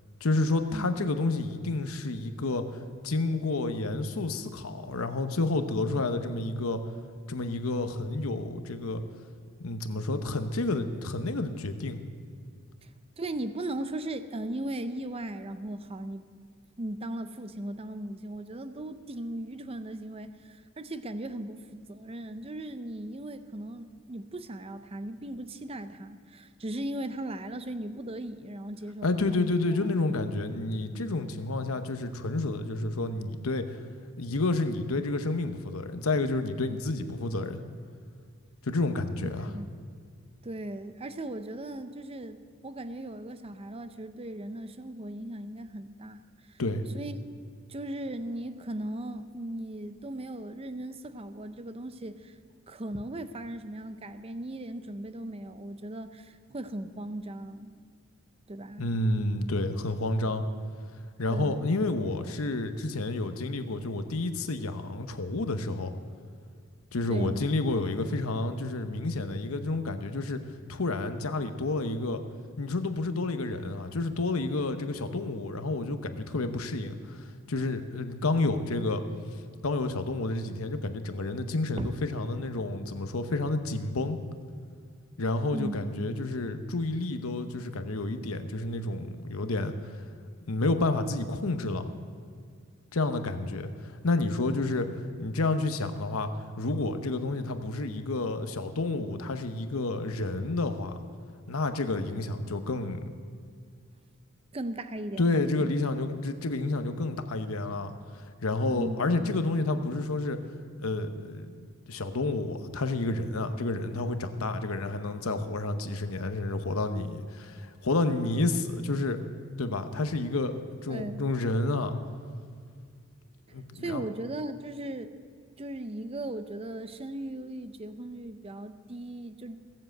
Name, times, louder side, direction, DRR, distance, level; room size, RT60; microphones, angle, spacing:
voice 1, 0.2-2.6 3.0-6.8 7.3-9.0 9.6-12.0 29.0-33.6 34.2-37.6 38.6-39.5 46.6-46.9 58.8-60.4 61.2-65.9 66.9-70.4 70.7-72.2 72.6-79.0 79.6-84.2 85.2-90.0 90.5-91.9 92.9-94.9 95.2-96.3 96.6-101.0 101.5-103.1 105.2-110.4 110.8-111.6 111.9-119.2 119.6-122.0 123.5-124.0, left 2 dB, 85° left, 8 dB, 0.9 m, -30 dB
voice 2, 0.7-1.1 12.8-12.9 13.2-16.2 16.8-29.5 29.8-30.0 30.9-31.2 39.2-39.7 40.4-46.2 46.5-46.6 46.9-47.2 47.7-52.3 52.7-57.8 58.5-58.9 61.3-61.7 67.1-67.4 81.8-82.0 85.5-85.8 104.5-105.7 108.7-109.4 120.9-121.3 123.7-125.1 125.6-129.6, right 1 dB, 30° right, 11 dB, 0.6 m, -38 dB
16.5 x 7.5 x 7.8 m, 2.1 s
head